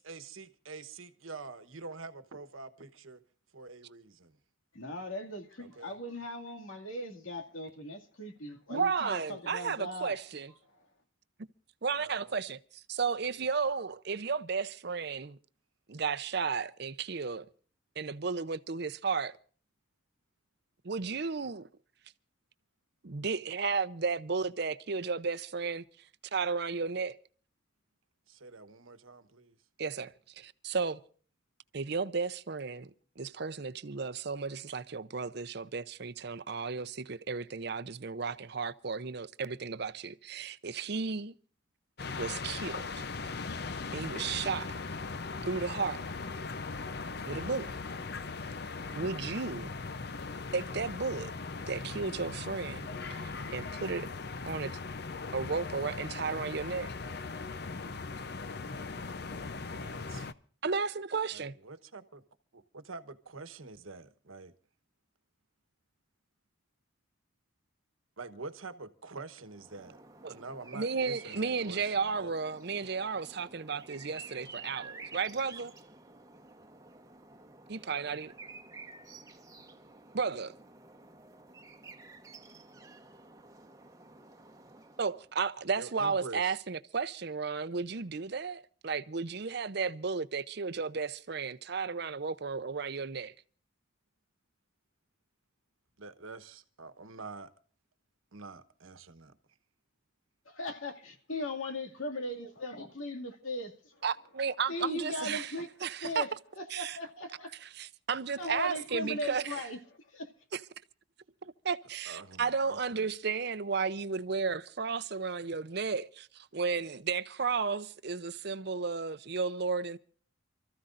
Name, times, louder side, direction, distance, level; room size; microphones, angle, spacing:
voice 1, 0.0-3.2 3.5-4.3 5.6-5.9 12.0-12.3 28.3-29.6 58.7-59.0 59.3-60.3 61.3-62.2 62.5-64.5 68.2-70.0 70.3-72.3 85.8-86.6 96.0-97.5 98.3-99.3 112.0-113.1, right 3 dB, 85° right, 1.2 m, -46 dB
voice 2, 4.7-10.1 100.5-104.0 104.7-105.7 106.0-107.6 108.4-109.8 110.1-110.3, left 1 dB, 85° left, 2.3 m, -38 dB
voice 3, 8.7-10.5 11.8-15.4 15.9-17.5 18.0-19.3 20.8-21.7 23.0-25.8 26.3-27.2 29.8-31.0 31.7-32.9 33.2-41.3 42.1-43.0 43.9-44.8 45.5-46.0 47.3-47.7 48.9-49.7 50.5-51.3 51.7-54.1 54.4-54.8 55.3-56.9 60.6-61.5 70.2-70.4 70.7-75.7 77.7-78.3 80.1-80.5 85.0-93.3 104.0-105.5 105.8-106.3 106.7-107.0 107.7-109.6 110.5-110.6 111.4-120.0, right 5 dB, 55° right, 0.6 m, -33 dB
sound 1, 42.0-60.3, left 4 dB, 50° left, 0.7 m, -39 dB
sound 2, 69.4-85.3, right 3 dB, 15° right, 1.1 m, -51 dB
28.5 x 14.5 x 2.6 m
head